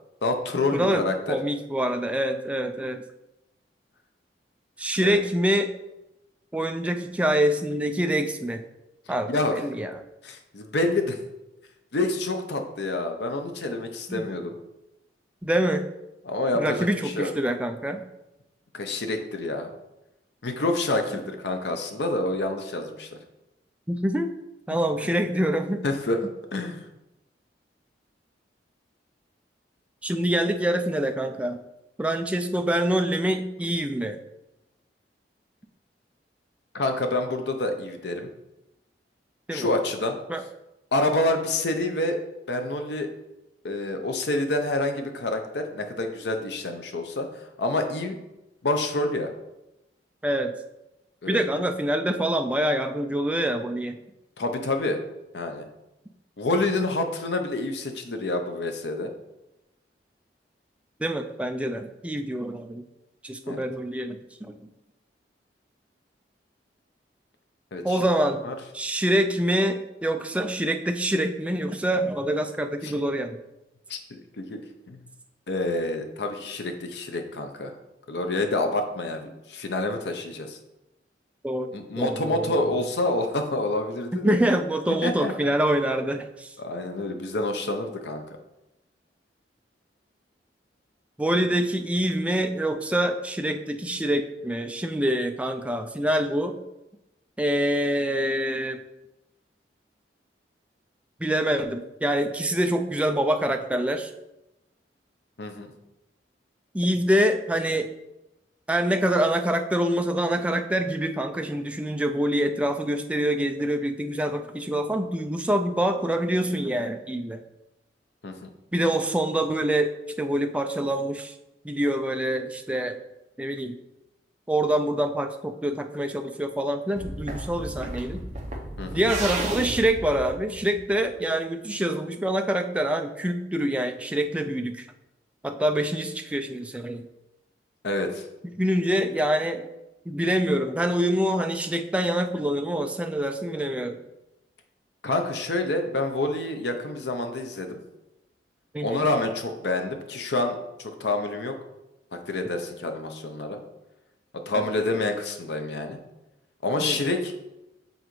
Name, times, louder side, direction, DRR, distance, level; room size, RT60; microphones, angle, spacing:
voice 1, 0.2-1.4 5.0-5.2 9.3-9.6 10.2-11.2 11.9-14.6 16.2-17.3 18.7-19.7 20.4-23.1 25.0-25.1 25.8-26.2 26.5-26.8 36.7-38.3 39.5-40.2 40.9-42.2 42.5-43.1 43.6-47.3 47.6-48.2 48.6-49.3 51.2-51.5 54.4-55.0 55.3-55.7 56.4-59.1 63.5-63.6 67.7-68.1 68.4-68.5 72.8-72.9 73.9-74.6 74.9-75.0 75.5-77.7 78.1-80.6 81.7-84.4 84.9-85.3 86.6-88.2 105.4-105.7 118.2-118.5 128.8-129.0 137.8-138.2 145.0-147.8 148.8-151.6 152.3-153.6 154.5-156.0 156.6-157.3, left 2 dB, 70° left, 6 dB, 0.7 m, -27 dB
voice 2, 0.7-3.0 4.8-5.7 6.5-8.6 9.1-10.0 14.1-14.2 15.4-15.9 16.5-18.0 23.9-24.3 24.7-25.8 30.0-31.6 32.0-34.2 39.5-39.7 40.3-40.4 50.2-50.5 51.3-54.0 61.0-62.8 63.2-64.6 67.8-68.4 68.7-73.4 81.4-82.8 84.1-86.5 91.2-96.6 97.4-98.8 101.2-104.1 106.7-107.9 108.7-117.4 118.7-119.9 120.2-121.3 121.6-123.0 123.4-123.8 124.5-128.2 128.9-134.9 135.4-137.1 138.6-139.7 140.1-144.0 148.7-149.1 154.5-154.6 156.8-157.0, right 1 dB, 5° right, 6 dB, 0.4 m, -25 dB
sound 1, 126.9-131.2, right 2 dB, 40° right, 0.8 m, -33 dB
7.9 x 3.9 x 3.1 m, 0.94 s
head